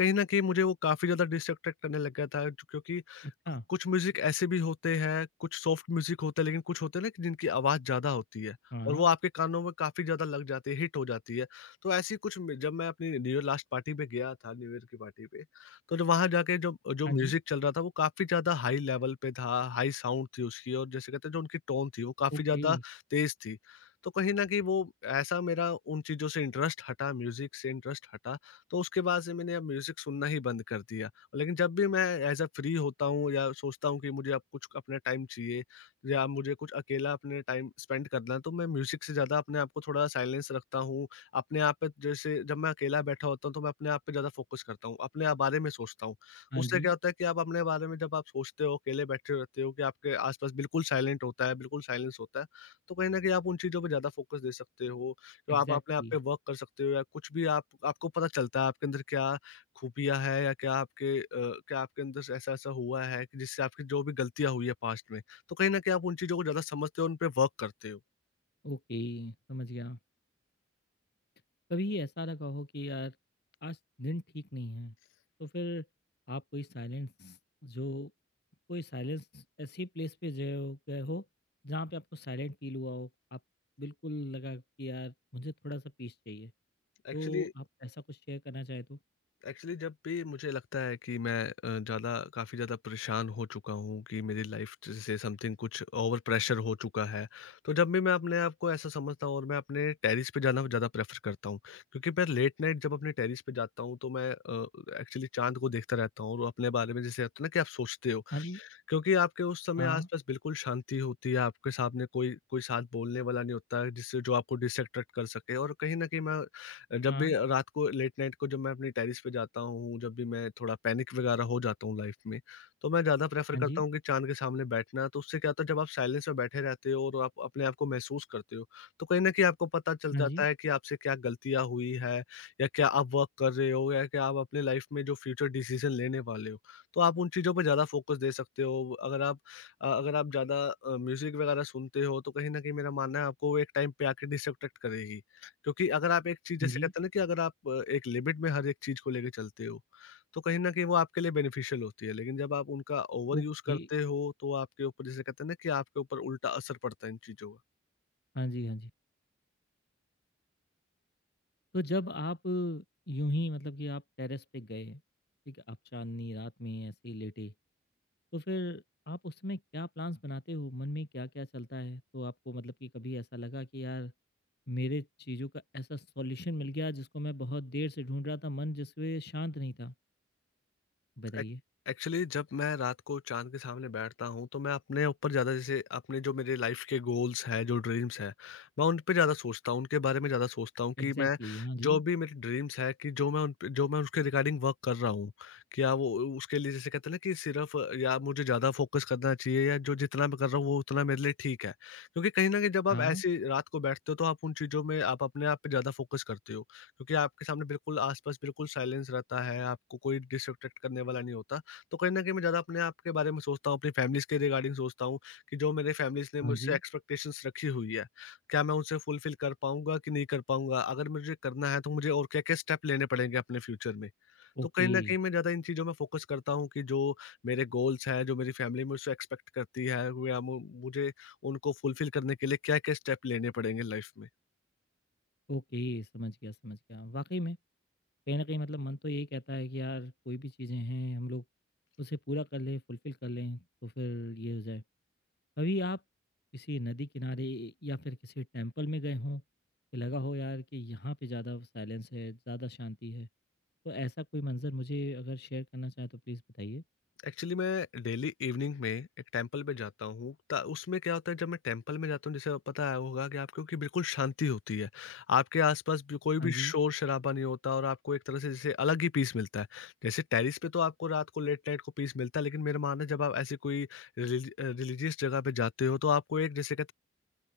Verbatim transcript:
कहीं न कहीं मुझे वो काफ़ी ज़्यादा डिस्ट्रैक्ट करने लग गया था जो क्योंकि अच्छा, कुछ म्यूज़िक ऐसे भी होते हैं, कुछ सॉफ्ट म्यूज़िक होते हैं, लेकिन कुछ होते हैं ना कि जिनकी आवाज़ ज़्यादा होती है हाँ, और हाँ, वो आपके कानों में काफ़ी ज़्यादा लग जाती है, हिट हो जाती है। तो ऐसी कुछ म जब मैं अपनी न्यू ईयर लास्ट पार्टी पे गया था, न्यू ईयर की पार्टी पे, तो जब वहाँ जाके जो जो हाँ जी, म्यूज़िक चल रहा था, वो काफ़ी ज़्यादा हाई लेवल पे था, हाई साउंड थी उसकी और जैसे कहते हैं जो उनकी टोन थी, वो काफ़ी ओके, ज़्यादा तेज़ थी। तो कहीं न कहीं वो ऐसा मेरा उन चीज़ों से इंटरेस्ट हटा, म्यूज़िक से इंटरेस्ट हटा, तो उसके बाद से मैंने अब म्यूज़िक सुनना ही बंद कर दिया। लेकिन जब भी मैं ऐज़ अ फ्री होता हूँ या सोचता हूँ कि मुझे अब कुछ अपना टाइम चाहिए या मुझे कुछ अकेला अपने टाइम स्पेंड करना है, तो मैं म्यूज़िक से ज़्यादा अपने आप को थोड़ा साइलेंस रखता हूँ। अपने आप पे जैसे जब मैं अकेला बैठा होता हूँ, तो मैं अपने आप पे ज़्यादा फ़ोकस करता हूँ, अपने आप बारे में सोचता हूँ। हाँ उससे जी, क्या होता है कि आप अपने बारे में जब आप सोचते हो, अकेले बैठे रहते हो कि आपके आस-पास बिल्कुल साइलेंट होता है, बिल्कुल साइलेंस होता है, तो कहीं न कहीं आप उन चीज़ों पे ज़्यादा फ़ोकस दे सकते हो। तो आप अपने आप एग्ज़ैक्टली, पे वर्क कर सकते हो या कुछ भी आप आपको पता चलता है आपके अंदर क्या खूबियाँ है या क्या आपके अ, क्या आपके अंदर से ऐसा-ऐसा हुआ है कि जिससे आपकी जो भी गलतियाँ हुई है पास्ट में, तो कहीं न कहीं आप उन चीज़ों को ज़्यादा समझते हो, उन पे वर्क करते हो। ओके, समझ गया। कभी ऐसा लगा हो कि यार आज दिन ठीक नहीं है, तो फिर आप कोई साइलेंस जो कोई साइलेंस ऐसी प्लेस पे गए हो गए हो जहाँ पे आपको साइलेंट फ़ील हुआ हो, आप बिल्कुल लगा कि यार मुझे थोड़ा-सा पीस चाहिए, एक्चुअली तो आप ऐसा कुछ शेयर करना चाहें तो? एक्चुअली जब भी मुझे लगता है कि मैं अ, ज़्यादा काफ़ी ज़्यादा परेशान हो चुका हूँ कि मेरी लाइफ से समथिंग कुछ ओवर प्रेशर हो चुका है, तो जब भी मैं अपने आप को ऐसा समझता हूँ और मैं अपने टेरेस पे जाना ज़्यादा प्रेफ़र करता हूँ। क्योंकि मैं लेट नाइट जब अपने टेरेस पे जाता हूँ, तो मैं अ, एक्चुअली चाँद को देखता रहता हूँ और अपने बारे में जैसे होता है ना कि आप सोचते हो। हाँ जी, क्योंकि आपके उस समय हाँ, आस-पास बिल्कुल शांति होती है, आपके सामने कोई कोई साथ बोलने वाला नहीं होता है, जिससे जो आपको डिस्ट्रैक्ट कर सके और कहीं न कहीं मैं जब भी हाँ, रात को लेट नाइट को जब मैं अपनी टेरेस पे जाता हूँ, जब भी मैं थोड़ा पैनिक वगैरह हो जाता हूँ लाइफ़ में, तो मैं ज़्यादा प्रेफ़र हाँ करता जी, हूँ कि चाँद के सामने बैठना। तो उससे क्या होता है जब आप साइलेंस में बैठे रहते हो और आप अपने आप को महसूस करते हो, तो कहीं न कहीं आपको पता चल हाँ जी, जाता है कि आपसे क्या गलतियाँ हुई है या क्या आप वर्क कर रहे हो या क्या आप अपनी लाइफ़ में जो फ्यूचर डिसीज़न लेने वाले हो। तो आप उन चीज़ों पे ज़्यादा फ़ोकस दे सकते हो। अगर आप अ, अगर आप ज़्यादा अ, म्यूज़िक वगैरह सुनते हो, तो कहीं न कहीं मेरा मानना है आपको वो एक टाइम पे आके डिसअट्रैक्ट करेगी। क्योंकि अगर आप एक चीज़ हाँ जैसे जी, कहते हैं ना कि अगर आप अ, एक लिमिट में हर एक चीज़ को लेके चलते हो, तो कहीं न कहीं वो आपके लिए बेनिफिशियल होती है। लेकिन जब आप उनका ओवर यूज़ ओके, करते हो, तो आपके ऊपर जैसे कहते हैं ना कि आपके ऊपर उल्टा असर पड़ता है इन चीज़ों का। हाँ जी, हाँ जी। तो जब आप यूँ ही मतलब कि आप टेरेस पे गए, ठीक है, आप चाँदनी रात में ऐसे ही लेटे, तो फिर आप उस समय क्या प्लान्स बनाते हो? मन में क्या-क्या चलता है? तो आपको मतलब कि कभी ऐसा लगा कि यार मेरे चीज़ों का ऐसा सॉल्यूशन मिल गया जिसको मैं बहुत देर से ढूँढ रहा था, मन जिसमें शांत नहीं था? एक बताइए। एक्चुअली जब मैं रात को चाँद के सामने बैठता हूँ, तो मैं अपने ऊपर ज़्यादा जैसे अपने जो मेरे लाइफ़ के गोल्स हैं, जो ड्रीम्स हैं, मैं उन पे ज़्यादा सोचता हूँ, उनके बारे में ज़्यादा सोचता हूँ कि मैं एग्ज़ैक्टली हाँ जी, जो भी मेरे ड्रीम्स हैं कि जो मैं उन पे जो मैं उसके रिगार्डिंग वर्क कर रहा हूँ, क्या वो उसके लिए जैसे कहते हैं ना कि सिर्फ़ या मुझे ज़्यादा फ़ोकस करना चाहिए या जो जितना मैं कर रहा हूँ, वो उतना मेरे लिए ठीक है। क्योंकि कहीं न कहीं जब आप हाँ, ऐसे रात को बैठते हो, तो आप उन चीज़ों में आप अपने आप पे ज़्यादा फ़ोकस करते हो। क्योंकि आपके सामने बिल्कुल आस-पास बिल्कुल साइलेंस रहता है, आपको कोई डिस्ट्रैक्ट करने वाला नहीं होता। तो कहीं न कहीं मैं ज़्यादा अपने आप के बारे में सोचता हूँ, अपनी फैमिलीज़ के रिगार्डिंग सोचता हूँ कि जो मेरे फैमिलीज़ ने हाँ मुझसे जी, एक्सपेक्टेशंस रखी हुई है, क्या मैं उनसे फुलफ़िल कर पाऊँगा कि नहीं कर पाऊँगा? अगर मुझे करना है तो मुझे और क्या-क्या स्टेप लेने पड़ेंगे अपने फ्यूचर में? तो कहीं ओके, न कहीं मैं ज़्यादा इन चीज़ों में फ़ोकस करता हूँ कि जो मेरे गोल्स हैं, जो मेरी फैमिली मुझसे एक्सपेक्ट करती है या मु मुझे उनको फुलफ़िल करने के लिए क्या-क्या स्टेप लेने पड़ेंगे लाइफ़ में। ओके, समझ गया, समझ गया। वाक़ई में कहीं न कहीं मतलब मन तो यही कहता है कि यार कोई भी चीज़ें हैं हम लोग उसे पूरा कर लें, फुलफ़िल कर लें, तो फिर ये हो जाए। कभी आप किसी नदी किनारे या फिर किसी टेम्पल में गए हों, कि लगा हो यार कि यहाँ पे ज़्यादा साइलेंस है, ज़्यादा शांति है? तो ऐसा कोई मंज़र मुझे अगर शेयर करना चाहें तो प्लीज़ बताइए? एक्चुअली मैं डेली इवनिंग में एक टेंपल पे जाता हूँ। ता उसमें क्या होता है जब मैं टेंपल में जाता हूँ, जैसे पता है होगा कि आपको कि बिल्कुल शांति होती है। आपके आस-पास भी कोई हाँ भी जी, शोर-शराबा नहीं होता और आपको एक तरह से जैसे अलग ही पीस मिलता है। जैसे टेरेस पे तो आपको रात को लेट नाइट को पीस मिलता है, लेकिन मेरा मानना है जब आप ऐसी कोई रिलीज अ, रिलीजियस जगह पे जाते हो, तो आपको एक जैसे कहते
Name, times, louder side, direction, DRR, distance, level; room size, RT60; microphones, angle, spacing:
voice 1, 0.0-3.3 3.7-8.6 8.8-28.0 28.2-34.4 34.9-57.0 57.3-68.0 87.0-87.5 89.4-108.5 108.9-157.6 181.3-181.4 181.9-216.8 217.1-224.1 224.8-229.2 229.5-234.3 257.2-259.1 259.3-276.9, left 6 dB, 80° left, 0.4 m, -32 dB
voice 2, 8.7-9.1 17.0-17.3 22.3-22.8 46.5-46.9 55.5-56.2 68.6-70.0 71.7-73.2 73.6-74.9 75.4-75.9 76.3-78.1 78.7-81.2 81.6-83.4 83.8-86.5 87.1-89.0 108.3-108.6 109.8-110.1 117.1-117.3 123.5-123.8 130.1-130.5 146.6-146.9 153.3-153.9 158.3-158.9 161.7-165.0 165.5-167.5 168.3-174.1 174.7-179.9 181.2-181.6 191.0-192.0 202.9-203.2 216.4-216.8 224.6-225.1 235.5-237.6 238.3-241.4 242.0-244.8 245.6-246.0 246.5-249.4 249.9-253.3 253.8-256.8 266.4-266.7, left 1 dB, 55° left, 2.8 m, -37 dB
open air
head